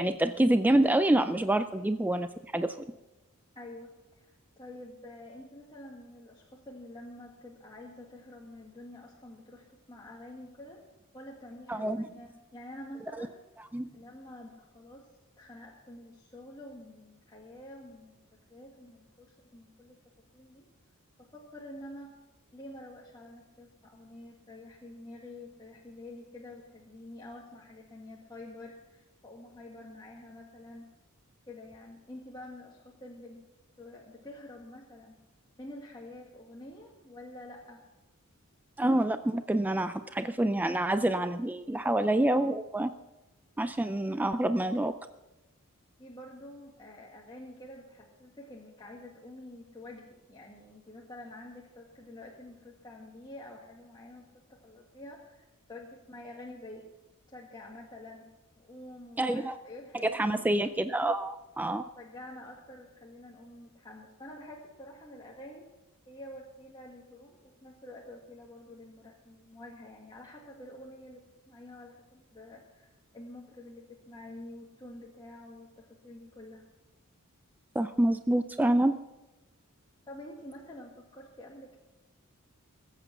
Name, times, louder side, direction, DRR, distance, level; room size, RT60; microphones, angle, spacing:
voice 1, 0.0-2.3 2.5-2.9 11.7-12.1 13.2-13.3 13.7-13.9 38.8-42.9 43.6-44.9 59.2-59.6 60.0-61.9 77.8-78.9, right 1 dB, 10° right, 10 dB, 0.4 m, -27 dB
voice 2, 3.6-10.8 11.1-13.3 13.9-15.1 15.4-20.0 20.3-20.7 21.2-22.1 22.5-30.9 31.5-33.4 33.8-35.1 35.6-37.8 46.0-56.8 57.3-58.2 58.6-60.5 60.9-61.0 61.8-65.6 66.1-76.6 80.1-81.8, left 1 dB, 20° left, -3 dB, 1.8 m, -48 dB
20.0 x 8.2 x 5.9 m, 1.0 s
head